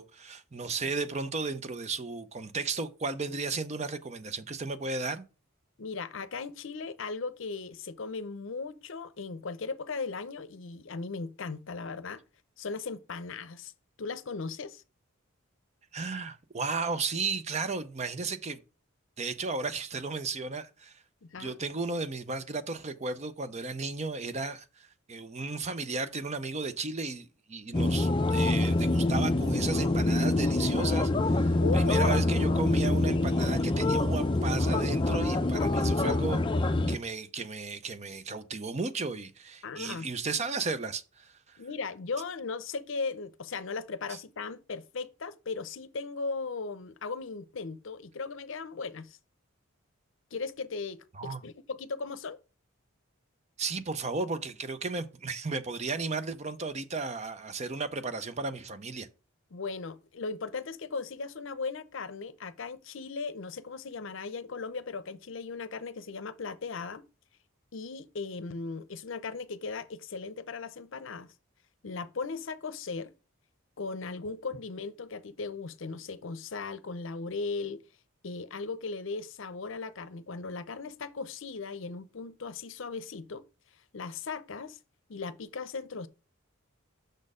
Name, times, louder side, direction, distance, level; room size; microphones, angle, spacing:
voice 1, 0.0-5.2 15.9-18.6 19.2-20.9 21.4-36.4 36.9-41.6 51.2-51.4 53.6-59.1, right 4 dB, 30° right, 0.6 m, -34 dB
voice 2, 5.8-12.2 12.6-13.7 14.0-14.8 21.2-21.6 31.6-32.0 39.6-40.1 41.6-49.2 50.3-52.4 59.5-67.1 67.7-71.3 71.8-73.1 73.8-77.8 78.2-83.5 83.9-84.8 85.1-86.1, left 4 dB, 65° left, 0.6 m, -37 dB
sound 1, 27.7-37.0, left 2 dB, 25° left, 0.5 m, -26 dB
6.5 x 4.4 x 4.9 m
head